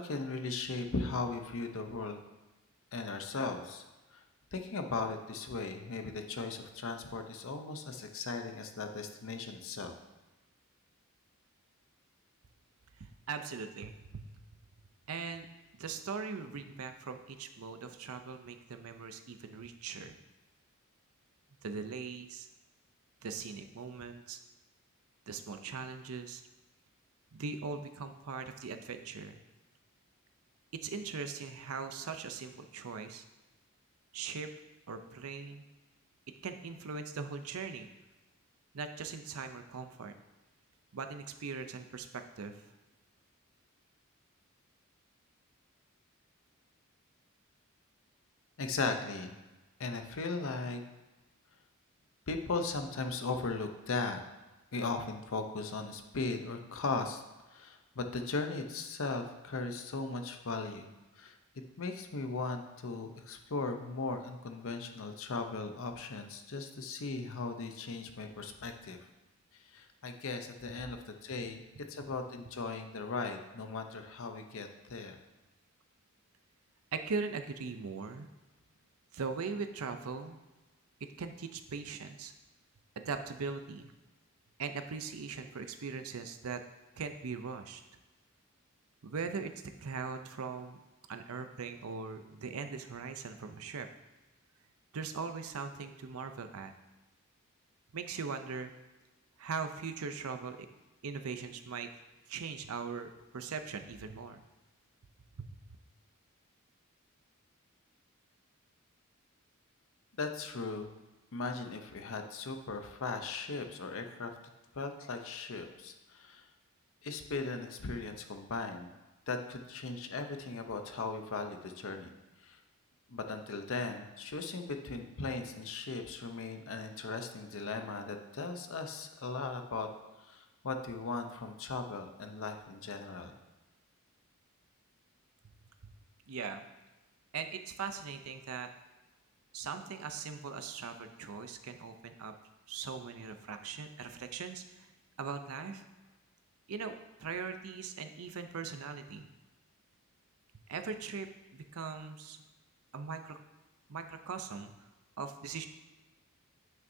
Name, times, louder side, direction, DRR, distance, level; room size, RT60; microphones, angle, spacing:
voice 1, 0.0-2.2 2.9-3.8 4.1-4.2 4.5-9.9 48.6-49.4 49.8-50.8 52.3-54.2 54.7-57.2 57.5-60.9 61.2-61.4 61.8-69.0 69.5-71.6 71.9-75.2 110.2-110.9 111.3-114.3 114.7-116.4 117.0-118.9 119.3-122.1 122.4-122.6 123.1-129.9 130.2-133.4, left 3 dB, 65° left, 6 dB, 0.7 m, -38 dB
voice 2, 13.0-14.3 15.1-20.1 21.6-22.5 23.2-24.4 25.3-26.4 27.3-29.4 30.8-33.2 34.1-34.5 34.9-35.6 36.4-37.9 38.7-40.1 40.9-42.7 76.9-78.3 79.1-80.4 81.2-82.3 83.0-83.9 84.6-86.6 87.0-87.8 89.0-89.5 89.8-90.8 91.1-93.9 94.9-96.7 97.9-98.7 99.4-100.6 101.0-101.9 102.3-104.4 105.4-105.5 135.8-135.9 136.3-136.6 137.3-138.7 139.5-142.3 142.7-144.9 145.2-145.8 146.7-149.3 150.7-152.4 152.9-153.4 153.9-154.7 155.2-155.7, right 5 dB, 90° right, 8 dB, 0.6 m, -40 dB
9.2 x 5.8 x 2.7 m, 1.1 s
head